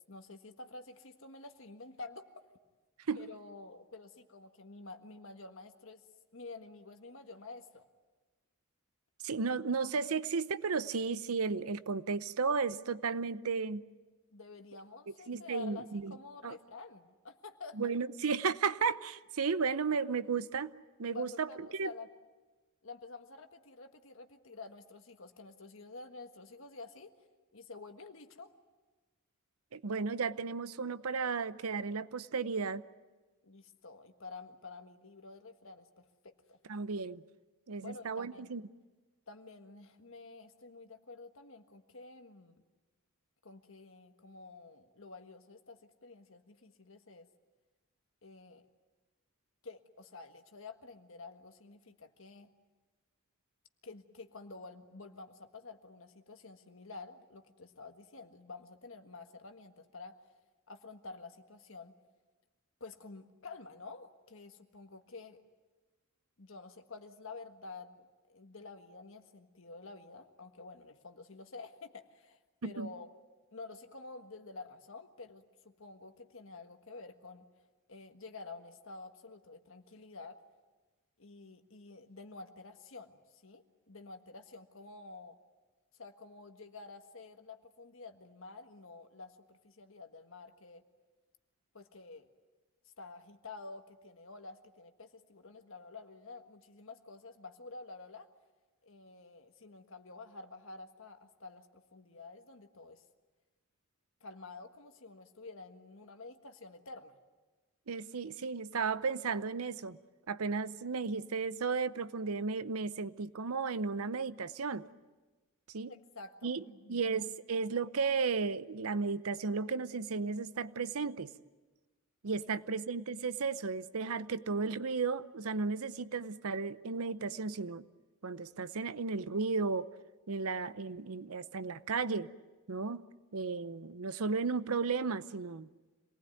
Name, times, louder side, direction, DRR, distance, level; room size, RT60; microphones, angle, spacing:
voice 1, 0.1-2.3 3.2-6.0 6.3-7.8 14.3-17.9 21.1-22.1 22.8-27.1 27.5-28.5 33.4-36.6 37.8-38.5 39.3-42.6 43.4-47.3 48.2-48.6 49.6-52.5 53.8-60.2 60.7-61.9 62.8-65.4 66.4-73.1 73.5-77.5 77.9-80.4 81.2-85.4 85.9-90.8 91.7-92.3 93.0-98.3 98.8-103.0 104.2-107.2 115.9-117.1, left 3 dB, 60° left, 7 dB, 1.6 m, -50 dB
voice 2, 9.2-13.8 15.3-16.1 16.4-16.6 17.8-21.9 29.7-32.8 36.7-37.2 37.7-38.6 72.6-72.9 107.9-110.0 110.3-114.9 115.7-115.9 116.4-116.6 116.9-121.3 122.2-127.9 128.2-129.9 130.3-132.3 132.7-133.0 133.3-135.7, right 4 dB, 85° right, 15 dB, 0.7 m, -34 dB
27.0 x 19.0 x 9.3 m, 1.2 s
head